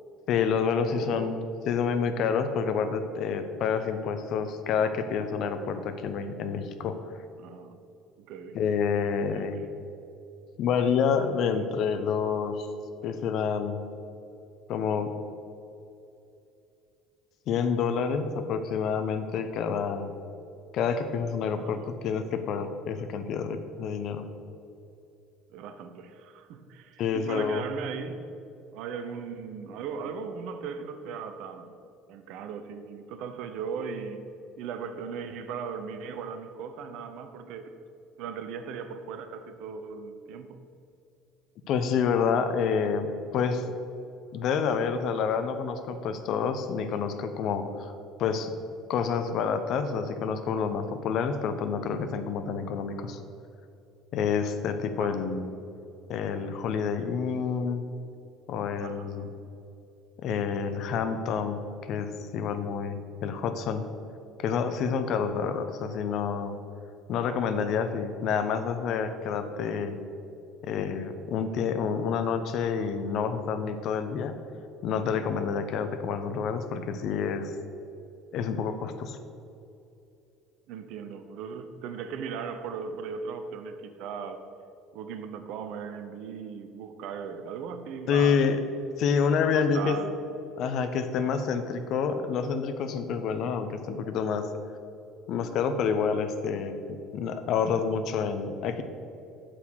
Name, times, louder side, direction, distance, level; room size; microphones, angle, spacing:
voice 1, 0.3-1.4 1.7-6.9 8.5-9.6 10.6-12.7 13.0-13.8 14.7-15.1 17.5-20.1 20.7-24.2 27.0-27.6 41.7-43.6 44.3-47.9 48.2-48.5 48.9-53.2 54.1-55.5 56.1-57.8 58.5-59.3 60.2-61.6 61.9-63.8 64.4-66.5 67.1-70.0 70.6-74.3 74.8-77.5 78.3-79.2 88.1-88.6 89.0-90.0 90.6-94.5 95.3-96.7 97.1-98.8, left 6 dB, 50° left, 0.9 m, -28 dB
voice 2, 0.9-1.4 7.4-7.8 8.2-8.6 9.3-9.7 11.5-11.7 21.6-21.9 25.5-28.3 28.7-31.7 32.1-34.3 34.6-37.8 38.2-40.6 55.0-55.4 58.8-59.3 80.7-84.5 84.9-88.4 89.4-90.2, right 6 dB, 55° right, 0.8 m, -38 dB
8.8 x 7.1 x 6.2 m
figure-of-eight pair, 60°, 0 cm